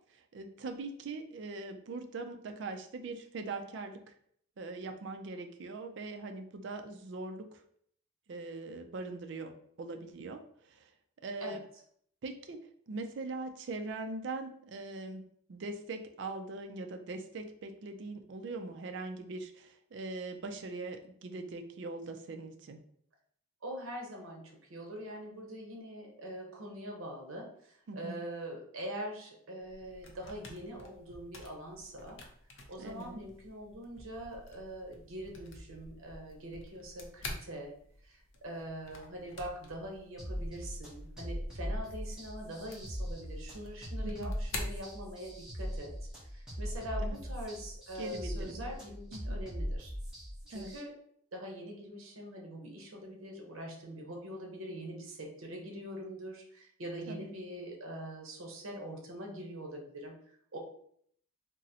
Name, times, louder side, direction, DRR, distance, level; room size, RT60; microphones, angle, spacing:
voice 1, 0.1-4.1 4.6-7.6 8.3-10.9 11.2-11.6 12.2-12.6 12.9-15.2 15.5-22.8 27.9-28.2 32.8-33.2 44.0-44.3 47.0-47.2 48.0-48.7 49.1-49.4 50.5-50.7 57.1-57.3, right 3 dB, 55° right, 6 dB, 0.3 m, -41 dB
voice 2, 23.6-24.4 24.7-32.2 32.7-37.7 38.0-45.3 45.6-45.9 46.2-49.9 50.5-50.9 51.3-60.6, equal, 75° right, 0 dB, 0.8 m, -43 dB
sound 1, 29.6-45.6, left 2 dB, 65° left, 0.5 m, -49 dB
sound 2, 40.2-50.8, equal, 5° right, 0.8 m, -39 dB
3.7 x 2.0 x 2.7 m, 0.65 s
head